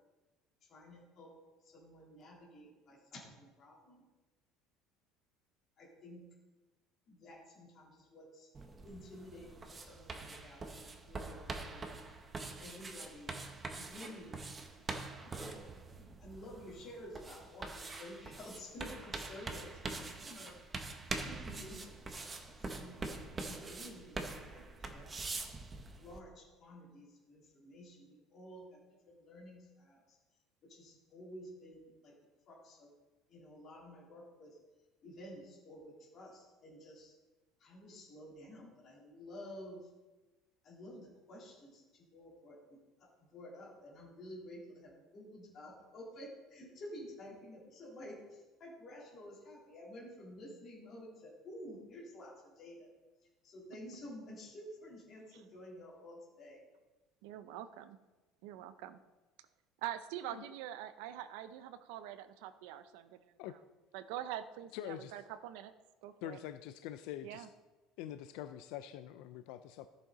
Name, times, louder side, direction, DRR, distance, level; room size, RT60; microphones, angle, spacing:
voice 1, 0.7-1.3 1.6-4.1 5.8-6.2 7.1-8.5 8.8-11.9 12.6-14.4 15.2-15.5 16.0-20.5 21.2-22.3 22.5-23.1 23.4-25.3 26.0-30.2 30.6-32.1 32.4-32.9 33.3-34.6 35.0-37.1 37.6-39.9 40.6-52.9 53.2-56.6, left 1 dB, 30° left, -5 dB, 3.4 m, -52 dB
sound 1, 8.5-26.2, right 3 dB, 15° right, 0.7 m, -44 dB
voice 2, 57.2-58.0 58.4-59.0 59.8-63.3 63.9-65.7 66.0-66.4 67.2-67.5, right 11 dB, 80° right, 13 dB, 0.5 m, -44 dB
voice 3, 64.7-65.3 66.2-67.5 68.0-69.9, left 12 dB, 70° left, 10 dB, 0.4 m, -45 dB
14.0 x 6.3 x 4.0 m, 1.2 s
cardioid pair, 175°, 0 cm